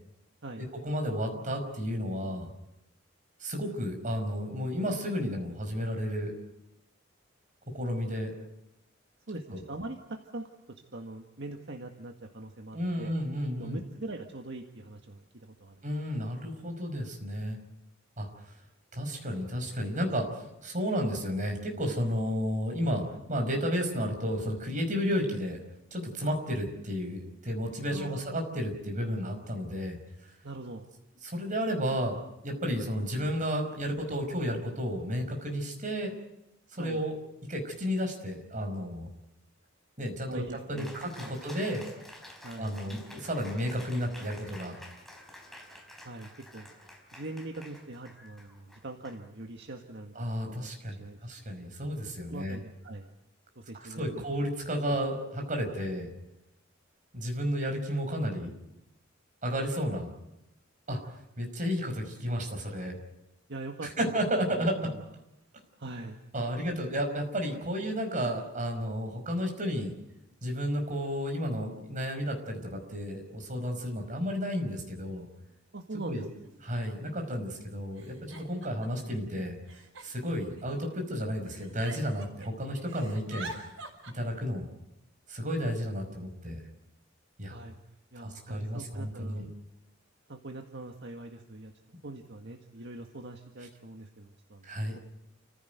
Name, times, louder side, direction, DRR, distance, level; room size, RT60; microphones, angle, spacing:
voice 1, 0.6-2.5 3.4-6.3 7.7-8.3 9.5-9.6 12.7-13.8 15.8-17.6 18.2-18.3 18.9-20.3 20.6-23.0 23.3-25.6 25.9-30.0 31.2-32.1 32.4-36.1 36.7-37.2 37.5-39.1 40.0-40.4 40.7-41.9 42.6-44.8 50.2-52.6 54.0-56.1 57.1-58.5 59.4-60.1 60.9-61.0 61.4-63.0 64.0-64.7 66.3-69.9 70.4-75.3 76.1-76.2 76.6-79.6 80.0-83.5 84.1-84.6 85.3-86.6 87.4-87.5 88.2-89.4 94.6-95.0, equal, 40° right, 4 dB, 5.4 m, -32 dB
voice 2, 9.3-13.1 13.6-15.8 16.1-16.2 27.9-28.4 30.4-30.9 36.7-37.0 40.3-41.4 42.4-42.7 46.0-46.7 47.1-51.3 52.3-53.1 53.6-54.2 63.5-64.1 64.5-65.0 65.8-66.2 75.7-76.3 87.5-87.8 88.1-89.5 90.3-91.7 92.0-95.0, right 2 dB, 65° right, 4 dB, 1.8 m, -43 dB
Cheering, 40.8-49.7, left 1 dB, ahead, 4.5 m, -50 dB
Giggle, 75.4-75.5 76.4-76.5 76.8-77.3 78.0-79.1 79.7-81.0 81.4-82.5 82.8-84.1, right 2 dB, 85° right, 5.3 m, -46 dB
29.5 x 15.5 x 8.1 m, 0.89 s
head